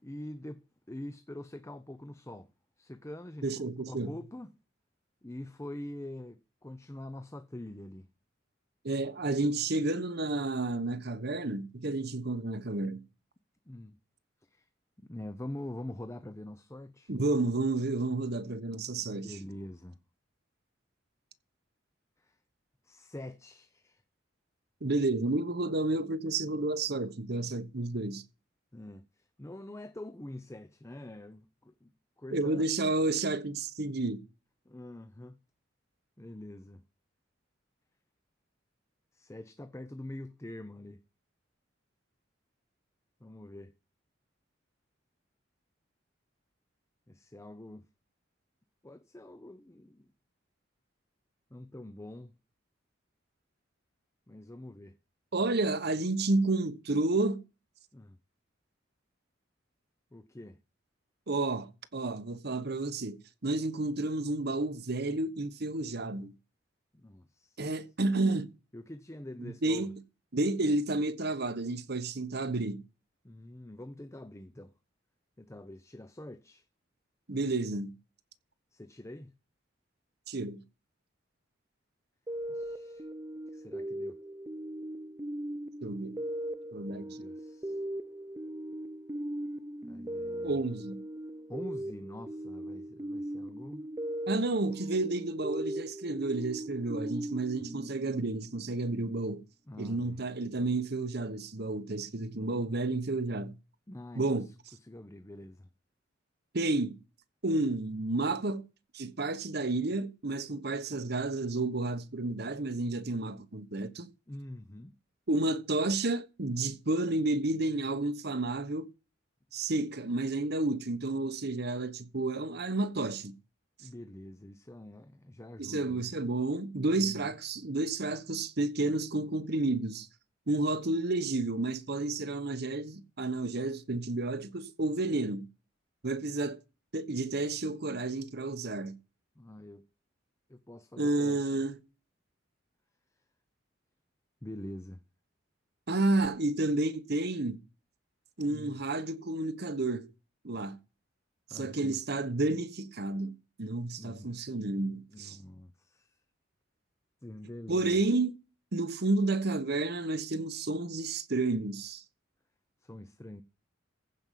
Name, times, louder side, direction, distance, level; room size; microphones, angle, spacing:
voice 1, 0.0-2.5 2.8-4.5 5.2-8.1 13.7-14.0 14.5-14.7 15.0-17.1 19.0-20.0 22.2-22.4 22.8-24.0 28.7-32.7 34.7-35.4 36.2-36.8 39.1-41.0 43.2-43.7 47.1-47.9 48.8-50.1 51.5-52.3 54.3-54.9 57.9-58.2 60.1-60.6 66.9-67.8 68.7-69.9 73.2-74.7 75.4-76.6 78.7-79.3 82.5-83.1 83.5-84.2 86.8-87.8 89.8-90.6 91.5-93.8 99.7-100.2 103.9-104.5 104.8-105.7 114.3-114.9 123.8-126.1 126.9-127.3 139.4-139.8 140.5-141.6 144.4-145.0 148.5-148.8 151.5-152.0 154.0-154.3 155.1-156.1 157.2-157.9 162.8-163.4, left 1 dB, 15° left, 0.7 m, -45 dB
voice 2, 3.4-4.1 8.8-13.0 17.1-19.4 24.8-28.2 32.3-34.2 55.3-57.4 61.3-66.3 67.6-68.5 69.4-69.9 70.3-72.8 77.3-77.9 80.3-80.6 85.8-86.2 86.7-87.2 90.4-91.0 94.3-99.4 99.8-103.5 104.1-104.5 106.5-107.0 107.4-108.6 108.9-114.1 115.3-118.9 119.5-123.4 125.6-130.1 130.5-135.5 136.0-136.6 136.9-139.0 141.0-141.8 145.9-147.6 148.4-150.1 150.4-150.8 151.5-153.3 153.6-155.4 157.7-158.4 158.7-162.0, right 2 dB, 60° right, 1.2 m, -31 dB
sound 1, 82.3-98.6, right 1 dB, 15° right, 0.8 m, -39 dB
15.0 x 5.3 x 7.5 m
head